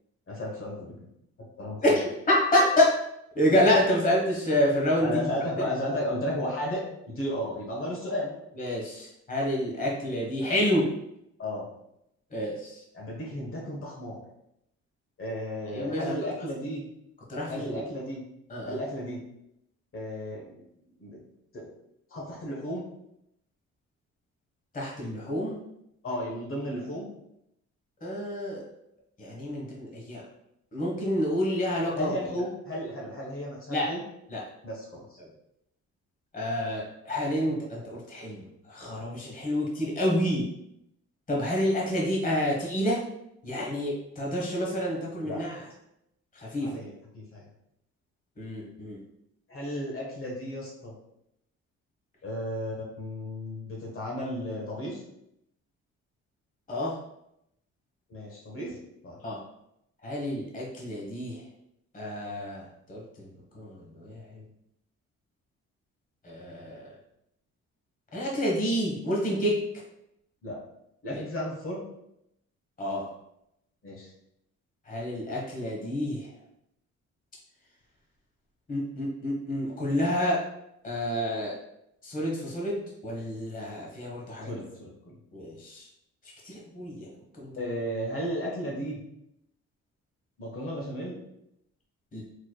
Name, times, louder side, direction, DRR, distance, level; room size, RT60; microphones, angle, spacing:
voice 1, 0.3-0.9 1.6-1.8 5.0-6.9 7.1-8.3 11.4-11.7 12.9-14.2 15.2-16.8 17.5-18.2 18.6-19.2 19.9-20.6 21.0-21.2 21.5-21.7 22.1-22.8 26.0-27.1 31.9-34.0 34.6-35.2 45.2-45.4 46.6-47.5 49.5-50.9 52.2-55.0 58.1-58.8 59.0-59.2 70.4-70.6 71.0-71.9 73.8-74.1 84.4-85.2 87.6-89.0 90.4-91.2, equal, 45° left, -2 dB, 1.3 m, -34 dB
voice 2, 1.8-2.9 3.3-5.2 8.6-10.8 12.3-12.8 15.7-16.1 17.3-17.8 18.5-18.7 24.7-25.6 28.0-28.6 29.2-30.2 30.7-32.1 33.7-33.9 34.3-34.4 36.3-40.4 41.3-43.0 43.4-45.6 46.4-46.7 48.4-49.0 56.7-56.9 59.2-59.4 60.0-61.3 61.9-63.3 63.5-64.2 66.2-66.9 68.1-69.5 71.1-71.2 72.8-73.1 74.9-76.3 78.7-80.4 80.8-81.5 82.0-84.5 85.3-85.8 86.4-87.1 87.3-87.5 92.1-92.2, left 1 dB, 30° left, -3 dB, 1.3 m, -28 dB
4.6 x 4.3 x 2.3 m, 0.80 s
cardioid pair, 115°, 29 cm